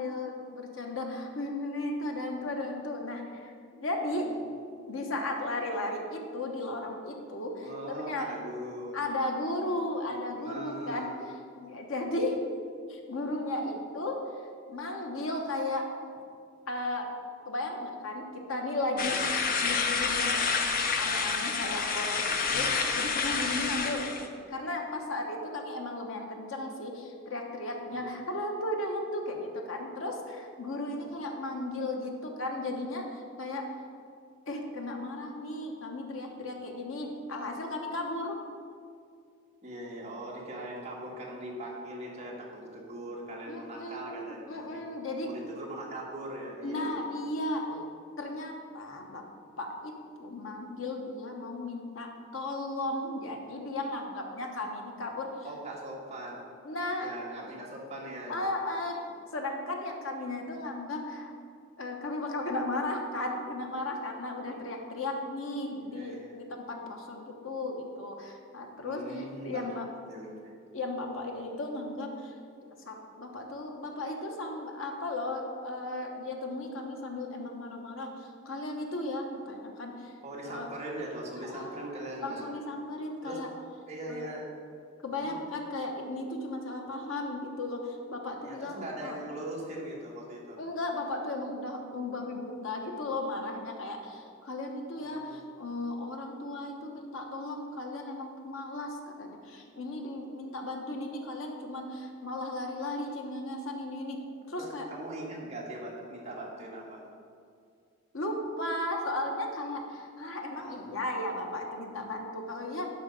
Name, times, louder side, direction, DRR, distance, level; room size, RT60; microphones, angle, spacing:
voice 1, 0.0-4.3 4.9-7.7 8.0-8.3 8.9-11.1 11.6-12.4 12.9-14.2 14.7-15.9 16.7-17.1 17.5-20.6 20.9-33.6 34.5-38.4 43.5-45.3 46.6-47.7 48.2-49.2 49.6-49.9 50.2-55.3 56.6-57.1 58.3-61.3 61.8-69.0 69.4-69.8 70.7-72.3 72.9-80.1 80.5-80.7 81.4-81.9 82.2-83.5 84.1-84.2 85.0-89.2 90.6-104.8 108.1-112.9, left 2 dB, 80° left, 2 dB, 1.1 m, -35 dB
voice 2, 7.6-9.0 10.0-11.1 23.7-24.1 27.9-28.1 39.6-44.8 45.2-47.2 47.7-47.8 55.4-56.4 57.0-58.5 65.9-66.3 68.8-69.7 70.0-70.5 80.2-82.5 83.2-83.4 83.9-84.5 85.1-85.4 88.4-90.6 94.9-95.4 104.6-107.0 110.5-110.9, right 1 dB, 35° right, -3 dB, 1.6 m, -41 dB
sound 1, 19.0-24.3, left 5 dB, 45° left, 0.7 m, -29 dB
11.5 x 4.5 x 5.3 m, 2.2 s
head